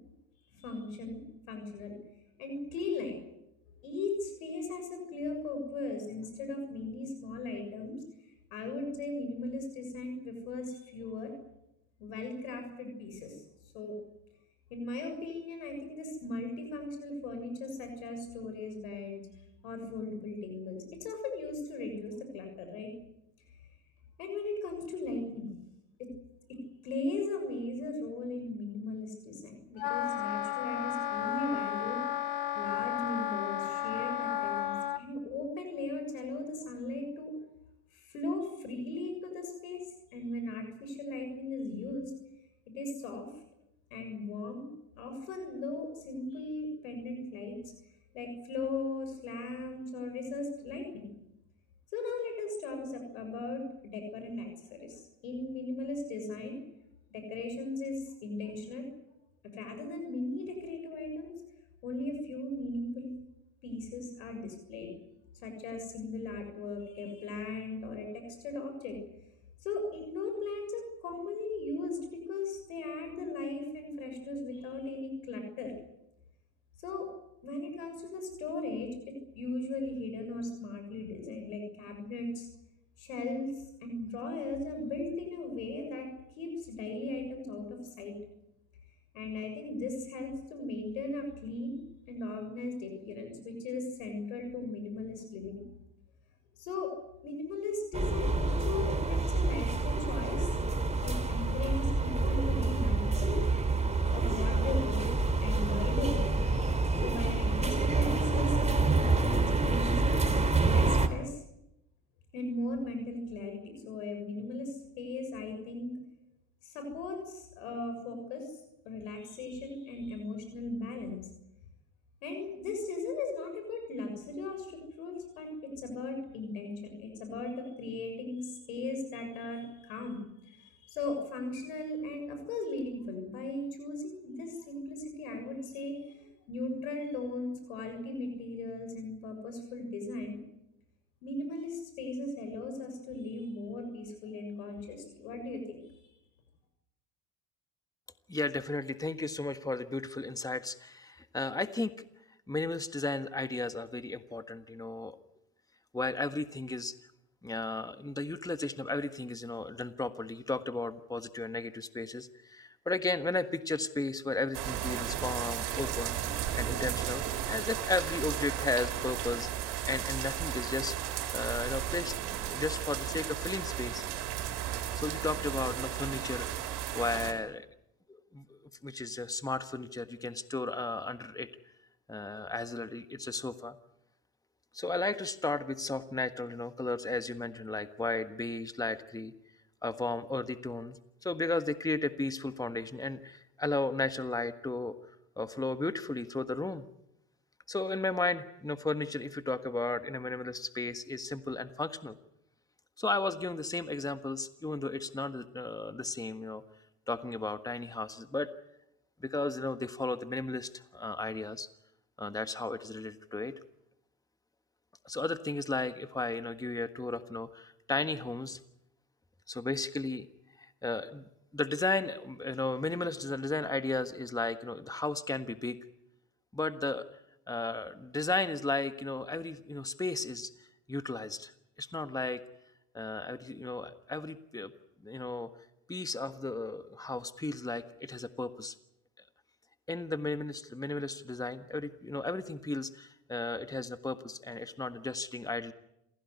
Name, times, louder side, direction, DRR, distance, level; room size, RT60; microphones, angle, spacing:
voice 1, 0.5-2.0 2.4-3.2 3.8-8.0 8.5-11.3 12.0-13.4 13.7-13.9 14.7-19.2 19.6-22.9 24.2-25.5 26.0-26.1 26.5-26.6 26.8-32.0 32.5-37.3 37.9-39.8 40.1-42.1 42.7-43.3 43.9-47.6 48.1-51.1 51.9-56.6 57.1-58.9 59.4-61.4 61.8-63.1 63.6-64.9 65.4-69.0 69.6-75.7 76.8-77.1 77.4-82.5 83.0-86.1 86.3-88.1 89.1-91.8 92.1-95.6 96.6-96.9 97.2-100.5 101.0-103.4 104.1-105.1 105.4-106.4 107.0-110.0 110.6-111.4 112.3-115.9 116.6-118.6 118.8-121.2 122.2-140.4 141.2-146.0, left 3 dB, 90° left, 6 dB, 6.9 m, -38 dB
Wind instrument woodwind instrument, 29.8-35.0, left 12 dB, 65° left, 1.7 m, -33 dB
sound 1, 97.9-111.1, right 3 dB, 15° right, 3.5 m, -28 dB
voice 2, 148.3-151.9 152.5-155.2 155.9-157.0 157.4-170.9 171.3-174.0 175.0-177.7 178.3-181.5 182.1-183.8 184.7-189.3 189.8-194.9 195.4-196.9 197.7-202.2 203.0-206.6 207.1-208.5 209.2-211.7 212.2-213.5 215.0-218.6 219.5-220.3 220.6-221.3 221.5-225.8 226.5-227.2 227.5-231.5 231.8-232.4 232.9-234.7 235.0-235.5 235.9-238.7 239.9-245.7, left 3 dB, 10° left, 10 dB, 1.5 m, -35 dB
sound 2, 164.5-177.3, right 11 dB, 70° right, 4.2 m, -35 dB
27.5 x 16.5 x 9.7 m, 0.84 s
supercardioid pair, 75°, 40 cm